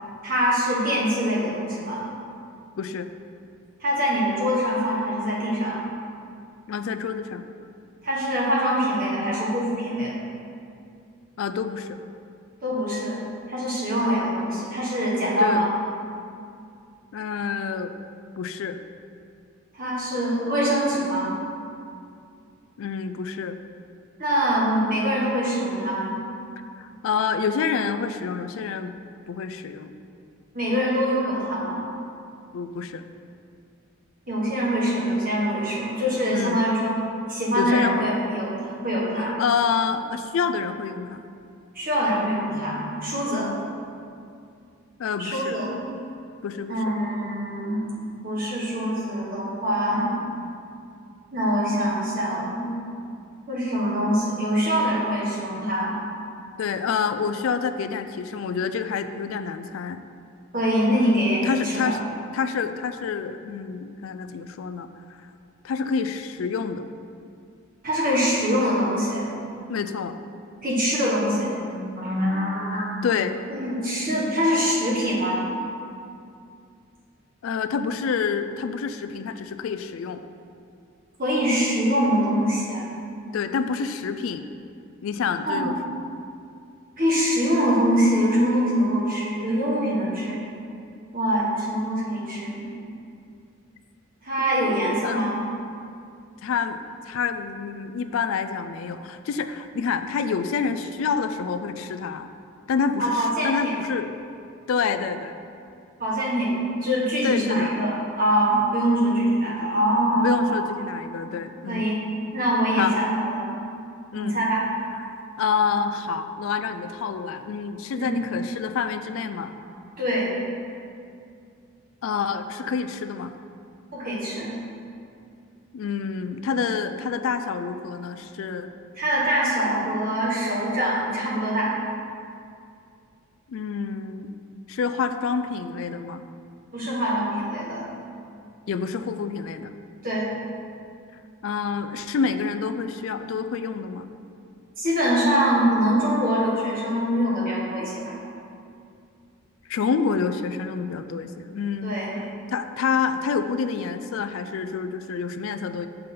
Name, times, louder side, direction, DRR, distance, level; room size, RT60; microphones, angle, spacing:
voice 1, 0.2-2.1 3.8-5.9 8.0-10.2 12.6-13.2 13.5-15.7 19.7-21.3 24.2-26.2 30.5-31.8 34.3-37.0 37.3-39.4 41.7-43.5 45.2-45.8 46.7-47.8 48.2-50.4 51.3-52.7 53.5-56.0 60.5-61.9 67.8-69.4 70.6-73.0 73.5-75.5 81.2-82.9 85.4-85.6 87.0-90.4 91.1-92.7 94.2-95.4 103.0-103.8 106.0-110.6 111.7-112.0 112.3-113.5 114.1-114.7 118.0-118.2 119.6-119.7 120.0-120.4 123.9-124.6 129.0-131.7 136.7-137.9 140.0-140.3 144.8-148.2 151.8-152.2, equal, 45° right, -5 dB, 1.5 m, -24 dB
voice 2, 2.8-3.1 6.7-7.4 11.4-12.0 15.4-15.7 17.1-17.9 18.4-18.8 22.8-23.6 26.8-28.9 29.3-29.9 32.5-33.0 36.3-36.6 37.5-38.1 39.1-41.2 43.3-43.6 45.0-45.6 46.4-47.0 56.6-60.0 61.4-62.0 62.3-64.9 65.6-66.9 69.7-70.1 73.0-73.3 77.4-80.2 83.3-84.4 85.0-86.2 94.6-95.2 96.4-102.3 102.7-104.1 104.7-105.4 107.2-107.7 110.1-111.9 112.7-112.9 114.1-114.4 115.0-119.5 122.0-123.4 125.7-128.7 129.8-129.9 133.5-134.3 134.7-136.2 138.7-139.8 141.4-144.1 149.7-152.0 152.5-155.9, left 6 dB, 70° left, 10 dB, 0.3 m, -27 dB
6.7 x 5.7 x 3.8 m, 2.4 s
head